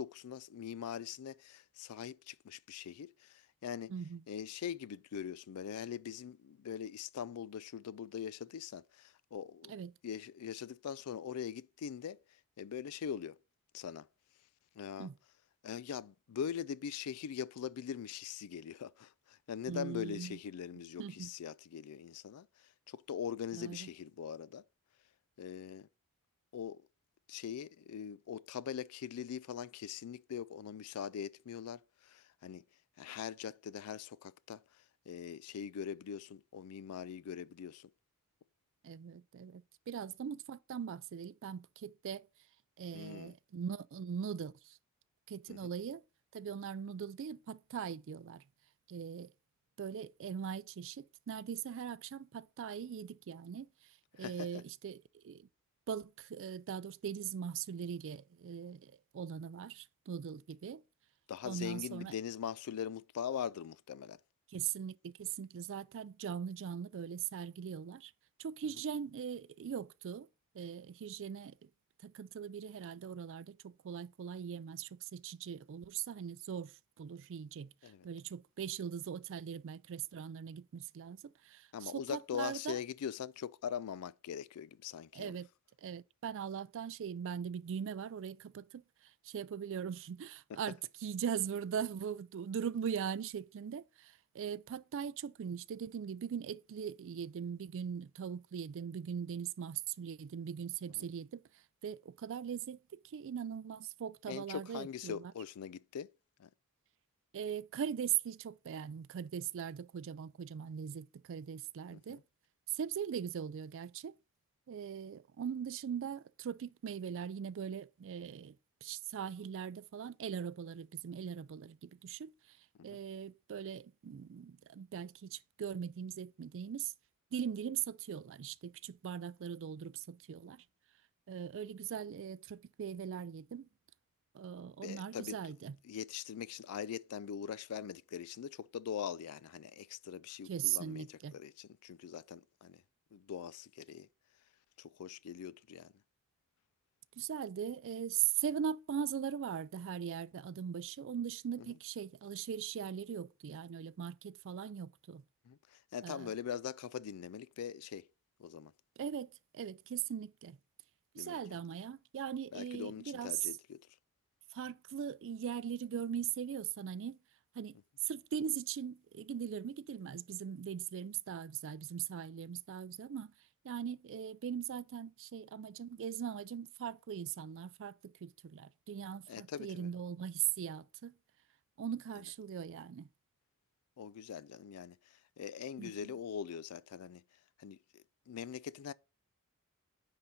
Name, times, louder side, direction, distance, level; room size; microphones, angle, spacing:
voice 1, 0.0-3.9 4.3-9.7 10.0-12.2 12.6-13.4 13.7-14.1 14.8-15.1 15.6-22.5 22.9-24.6 25.4-25.9 26.5-26.8 27.3-32.6 33.0-34.6 35.1-37.9 42.9-43.3 45.5-45.7 54.2-54.5 61.3-64.2 77.8-78.1 81.7-85.4 100.9-101.1 104.3-106.1 106.4-106.5 111.9-112.2 122.9-123.0 134.8-135.4 135.8-142.8 143.1-144.1 144.8-145.9 151.6-151.7 155.5-158.0 158.4-158.7 161.2-161.4 162.5-163.8 179.3-179.9 184.0-185.0 185.4-187.2 187.6-188.9, left 8 dB, 85° left, 0.4 m, -42 dB
voice 2, 3.9-4.2 9.7-9.9 15.0-15.1 19.7-20.4 21.0-21.3 23.5-23.9 38.8-42.2 42.8-44.8 45.3-46.0 46.3-48.4 48.9-49.3 49.8-53.7 54.2-55.5 55.9-60.8 61.4-62.1 64.5-68.1 68.4-70.3 70.5-71.5 72.0-77.7 78.0-82.8 85.1-85.5 85.8-88.8 89.2-101.4 101.8-105.3 107.3-112.2 112.7-114.2 114.7-122.3 122.8-126.9 127.3-130.6 131.3-133.7 134.3-135.8 140.4-141.4 147.2-155.2 156.0-156.3 159.0-159.3 159.5-160.6 161.1-163.5 164.5-167.2 167.6-167.7 168.0-173.3 173.6-181.1 181.8-183.1 185.8-186.1, right 8 dB, 55° right, 0.3 m, -40 dB
9.9 x 3.9 x 4.2 m
head